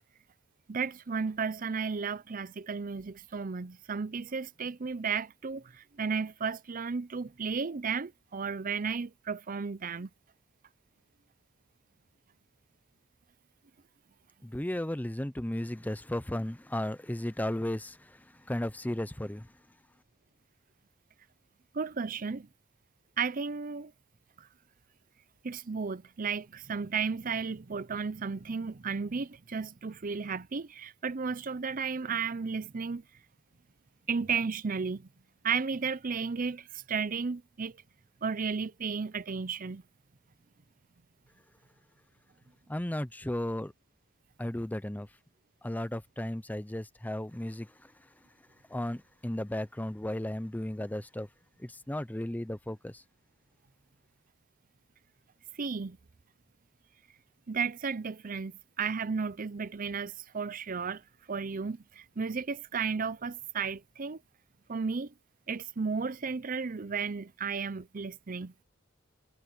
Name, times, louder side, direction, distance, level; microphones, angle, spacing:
voice 1, 0.7-10.1 21.7-22.5 23.2-23.9 24.4-24.5 25.4-33.0 34.1-35.1 35.4-37.8 38.2-39.8 55.6-56.0 57.5-58.5 58.8-61.0 61.3-64.2 64.7-65.1 65.5-68.5, right 5 dB, 45° right, 0.6 m, -33 dB
voice 2, 14.4-19.6 42.7-43.7 44.4-45.1 45.6-48.1 48.7-51.3 51.6-53.0, left 1 dB, 10° left, 0.6 m, -35 dB
head